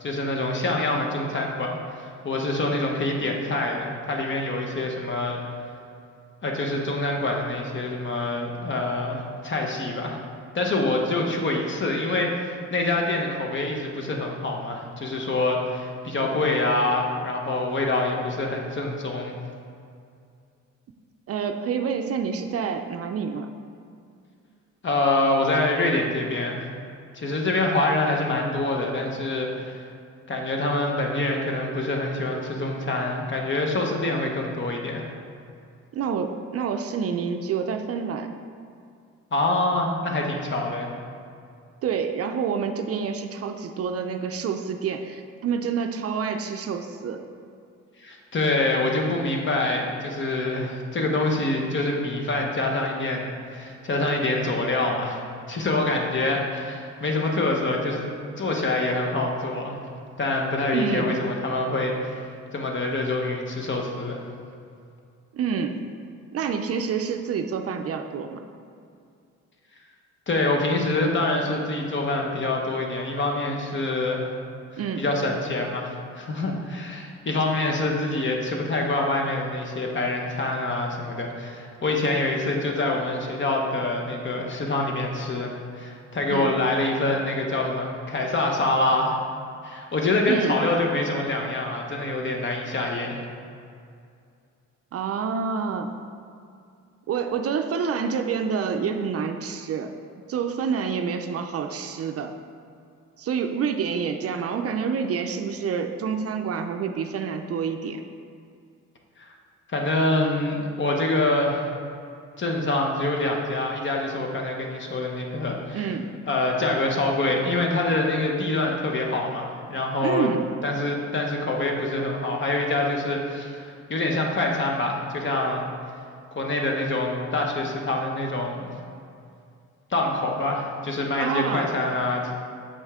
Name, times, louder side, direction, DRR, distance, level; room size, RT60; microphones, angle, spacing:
voice 1, 0.0-5.4 6.4-10.2 10.5-19.3 24.8-26.6 27.1-29.9 30.3-35.1 39.3-40.9 48.0-55.2 55.5-58.1 58.4-59.8 60.2-64.2 70.3-74.3 75.0-89.2 89.6-93.2 109.2-109.3 109.7-111.7 112.4-115.9 116.3-120.3 120.6-125.7 126.3-128.7 129.9-132.3, left 2 dB, 40° left, 1 dB, 1.0 m, -25 dB
voice 2, 21.3-23.5 35.9-38.3 41.8-47.2 60.7-61.2 65.3-65.8 66.3-68.4 74.8-75.0 86.3-86.5 90.3-90.6 94.9-95.9 97.1-99.9 100.3-102.3 103.2-108.0 115.7-116.1 120.0-120.5 131.2-131.7, right 6 dB, 50° right, 6 dB, 0.5 m, -28 dB
7.0 x 5.3 x 3.6 m, 2.4 s
cardioid pair, 90°, 30 cm